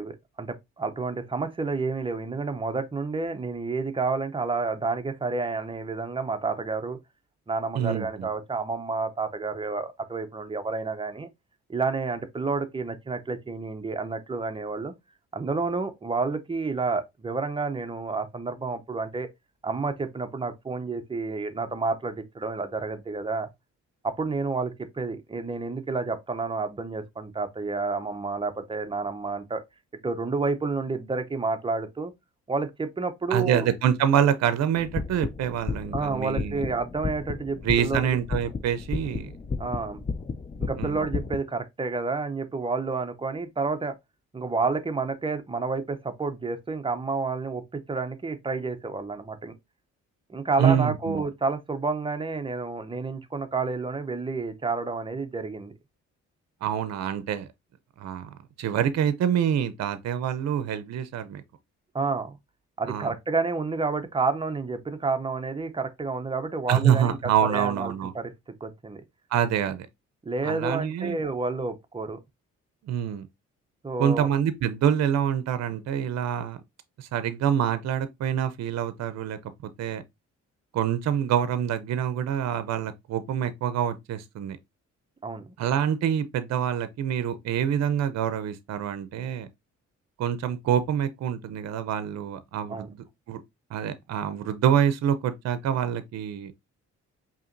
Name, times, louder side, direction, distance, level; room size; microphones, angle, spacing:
voice 1, 0.0-7.0 7.5-11.3 11.7-14.9 15.3-19.3 19.6-23.5 24.0-29.6 30.0-32.1 32.5-33.7 35.9-38.2 39.6-40.0 40.6-44.0 44.3-49.5 50.3-55.7 61.9-62.4 62.8-68.3 68.6-69.0 70.2-72.2 73.8-74.3 85.2-85.5 92.7-92.9, right 4 dB, 15° right, 0.6 m, -30 dB
voice 2, 7.7-8.3 33.3-36.7 37.6-39.3 40.8-41.0 50.6-51.2 56.6-57.5 58.0-58.3 58.6-61.4 62.9-63.1 66.7-68.1 69.3-69.9 70.4-71.2 72.8-73.3 74.0-76.6 77.0-79.5 79.8-80.0 80.7-84.6 85.6-89.5 90.2-93.0 93.3-93.4 93.7-96.5, right 9 dB, 60° right, 0.6 m, -26 dB
sound 1, 34.7-41.4, left 4 dB, 20° left, 0.4 m, -33 dB
4.8 x 2.9 x 2.6 m
cardioid pair, 90°, 30 cm